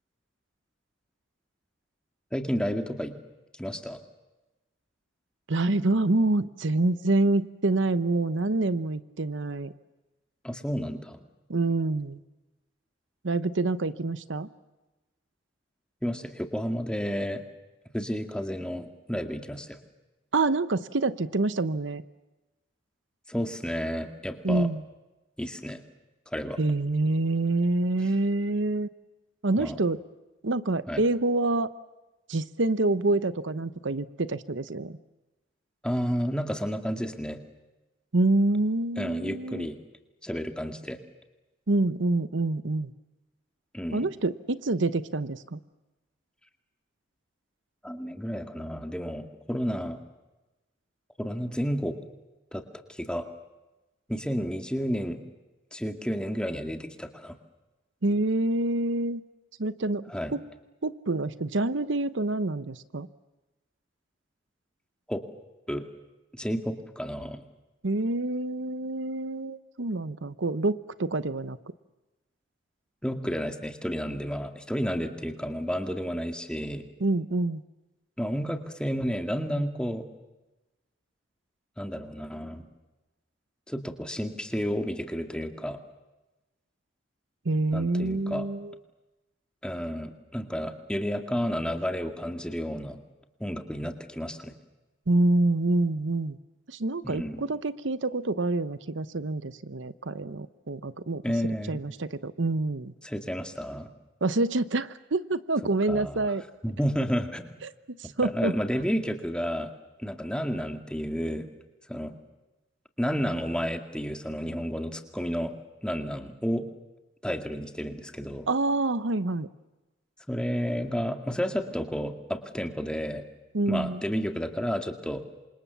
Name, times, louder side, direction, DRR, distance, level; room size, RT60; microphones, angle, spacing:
voice 1, 2.3-3.1 3.6-4.0 10.4-11.3 16.0-17.4 17.9-19.8 23.3-24.7 25.4-25.8 26.3-26.6 29.6-29.8 30.9-31.0 35.8-37.4 39.0-39.8 40.2-41.0 43.7-44.1 47.8-50.0 51.2-52.0 52.5-52.6 52.9-53.3 54.1-55.2 55.7-57.4 60.1-60.3 65.1-65.2 65.7-65.8 66.3-67.4 73.0-76.9 78.2-80.0 81.8-82.7 83.7-85.8 87.7-88.5 89.6-93.0 93.4-94.6 97.0-97.4 101.2-101.8 103.0-103.9 105.9-106.3 106.6-107.5 108.2-109.7 110.0-111.5 111.9-112.2 113.0-116.7 117.2-118.5 120.3-123.2 123.7-125.2, equal, 5° left, 6 dB, 2.1 m, -31 dB
voice 2, 5.5-9.7 11.5-12.2 13.2-14.5 20.3-22.0 24.4-24.8 26.6-28.9 29.4-30.0 30.4-31.7 32.3-35.0 38.1-39.7 41.7-42.9 43.9-45.6 58.0-59.2 59.6-60.1 60.3-60.4 60.8-63.1 67.8-71.6 77.0-77.6 87.4-88.8 95.1-96.4 96.7-101.2 101.7-102.9 104.2-106.4 107.6-108.5 118.5-119.5 123.5-124.0, right 2 dB, 70° right, 14 dB, 0.9 m, -27 dB
28.5 x 26.0 x 7.1 m, 1.1 s
head